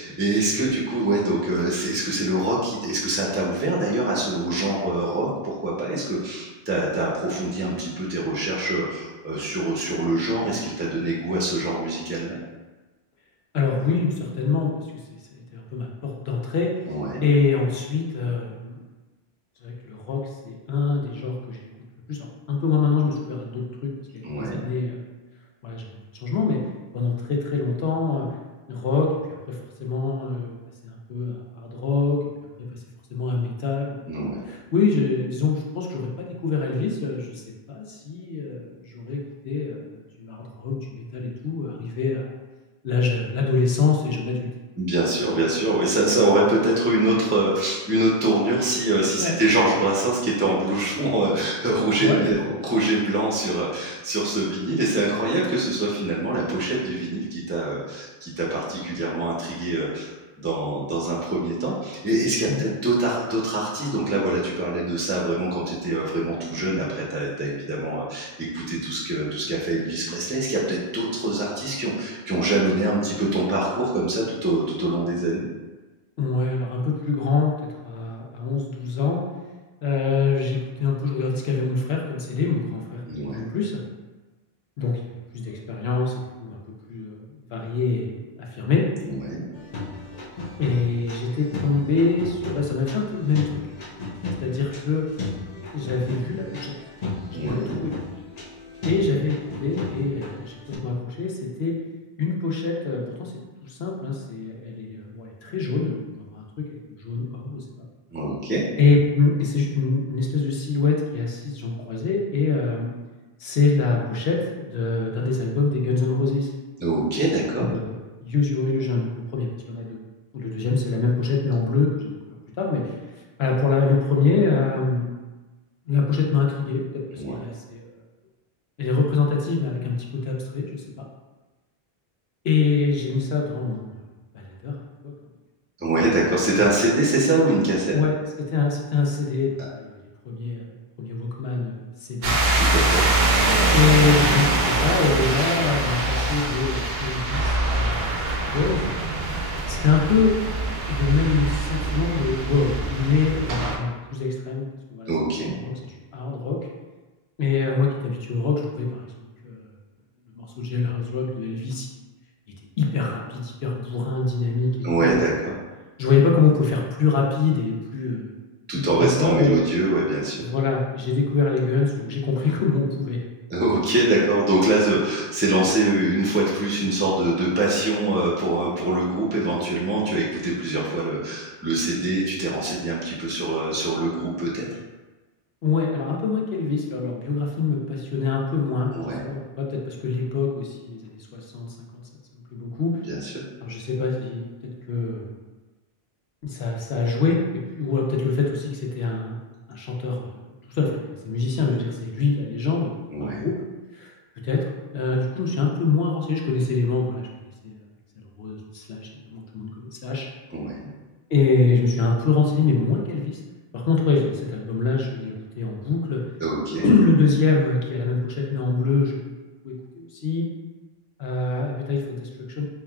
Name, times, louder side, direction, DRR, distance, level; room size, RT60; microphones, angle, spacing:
voice 1, 0.0-12.4 16.9-17.2 24.2-24.6 34.1-34.4 44.8-60.1 60.4-75.4 83.1-83.5 89.1-89.4 97.3-97.8 108.1-108.6 116.8-117.7 127.1-127.4 135.8-138.0 139.6-139.7 142.6-143.0 155.1-155.5 164.8-165.5 168.7-170.4 173.5-184.7 188.9-189.3 193.0-193.3 203.1-203.5 210.5-210.9 216.4-216.9, right 2 dB, 15° right, -4 dB, 0.5 m, -24 dB
voice 2, 13.5-14.8 15.3-16.7 17.2-18.8 19.6-21.7 22.1-25.0 25.6-25.9 26.2-26.6 26.9-28.4 28.7-30.6 30.8-32.2 32.6-32.8 33.1-33.9 34.5-42.3 42.8-44.5 49.2-49.4 52.0-52.5 62.5-62.7 76.2-79.2 79.8-83.8 84.8-85.0 85.3-86.6 86.9-87.2 87.5-88.9 90.6-93.6 94.4-95.1 95.7-96.7 97.3-97.9 98.8-101.7 102.2-103.3 103.6-107.6 108.8-112.9 113.4-116.5 117.6-120.0 120.3-123.0 123.4-125.1 125.9-126.8 127.1-127.8 128.8-130.8 132.4-133.9 134.3-135.1 137.9-139.9 140.2-140.7 141.0-141.8 142.1-142.4 143.7-148.9 149.7-150.3 150.9-155.1 155.6-156.6 157.4-159.1 159.4-159.6 160.4-161.9 162.8-165.3 166.0-168.3 168.7-169.5 170.4-173.2 185.6-192.0 192.5-193.0 193.6-195.3 196.4-199.4 199.7-200.4 200.7-202.9 203.2-203.5 203.9-204.1 204.4-207.3 207.6-207.8 208.4-210.3 211.3-213.4 213.7-216.3 216.8-219.3 219.6-220.5 221.2-222.6, left 4 dB, 80° left, -1 dB, 0.9 m, -24 dB
sound 1, 89.5-100.8, left 3 dB, 50° left, 0.6 m, -35 dB
sound 2, 142.2-153.8, right 2 dB, 70° right, 0.8 m, -23 dB
5.7 x 2.2 x 2.3 m, 1.2 s
omnidirectional pair, 1.1 m